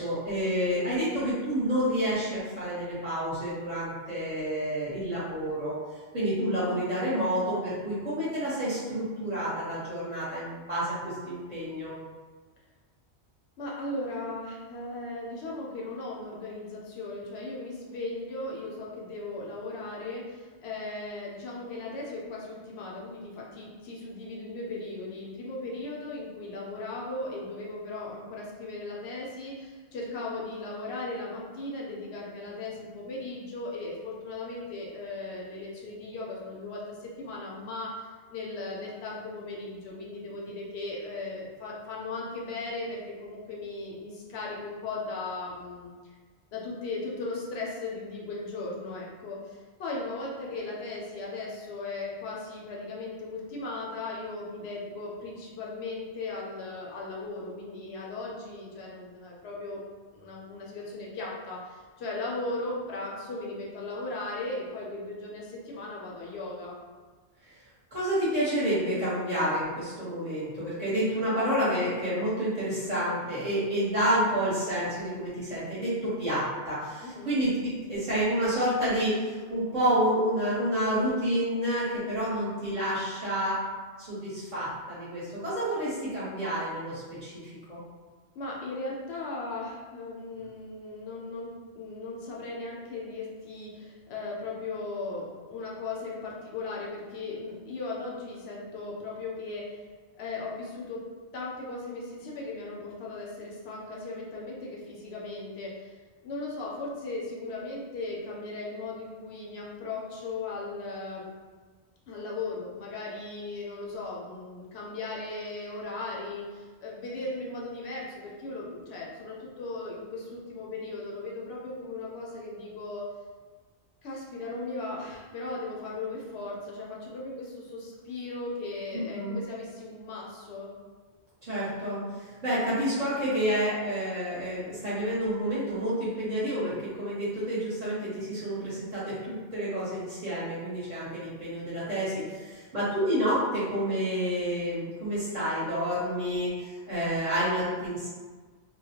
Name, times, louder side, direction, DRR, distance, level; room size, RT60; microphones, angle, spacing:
voice 1, 0.0-5.8 6.1-11.9 67.9-83.6 84.0-87.4 87.7-87.8 128.9-129.4 131.4-148.1, equal, 40° right, -10 dB, 0.9 m, -29 dB
voice 2, 13.6-45.9 46.5-59.8 60.1-66.8 77.0-77.3 88.3-99.9 100.2-101.0 101.3-105.9 106.2-111.3 112.1-123.0 124.0-130.7, left 2 dB, 75° left, -4 dB, 0.8 m, -37 dB
2.2 x 2.1 x 2.7 m, 1.4 s
omnidirectional pair, 1.1 m